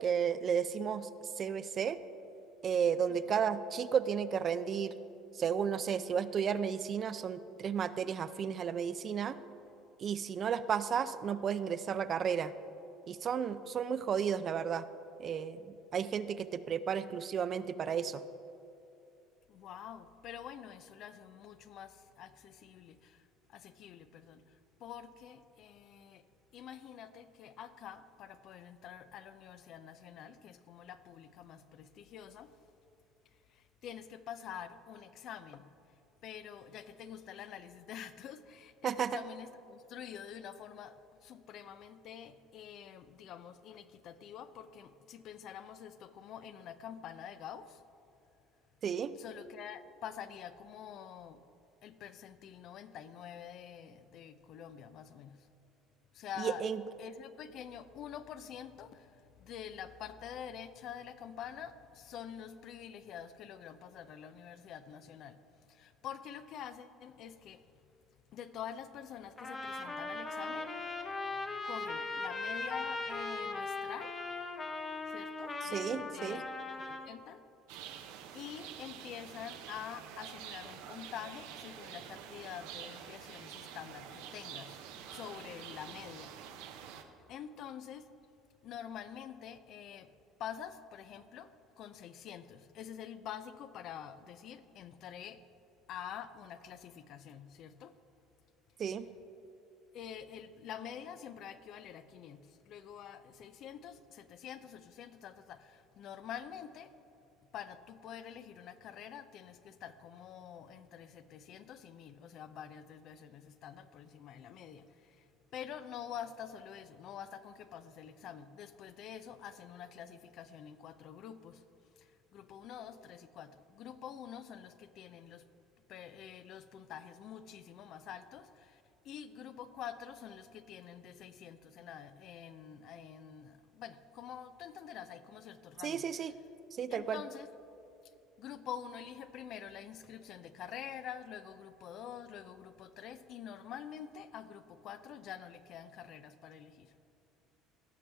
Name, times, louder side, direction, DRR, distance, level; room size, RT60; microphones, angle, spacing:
voice 1, 0.0-1.1 1.4-2.0 2.6-4.9 5.3-9.4 10.0-12.5 13.1-14.9 15.2-18.2 38.8-39.2 48.8-49.1 56.4-56.8 75.6-76.4 98.8-99.1 135.8-136.3 136.7-137.2, right 7 dB, 45° right, 13 dB, 0.4 m, -33 dB
voice 2, 3.1-3.5 19.5-26.3 26.5-32.5 33.3-35.7 36.2-47.8 49.2-51.4 51.8-55.5 56.1-56.6 57.0-65.4 65.7-67.7 68.3-70.8 71.3-74.1 75.0-77.4 77.7-77.8 78.3-86.5 87.3-88.1 88.6-90.1 90.4-95.4 95.9-98.0 99.9-107.0 107.5-121.6 122.0-125.5 125.9-136.1 136.9-137.5 138.4-146.9, left 9 dB, 60° left, 12 dB, 0.5 m, -47 dB
Trumpet, 69.4-77.1, left 3 dB, 25° left, 0.9 m, -39 dB
sound 1, 77.7-87.0, right 9 dB, 80° right, 0.7 m, -48 dB
16.0 x 6.0 x 3.4 m, 2.8 s
supercardioid pair, 90°, 0 cm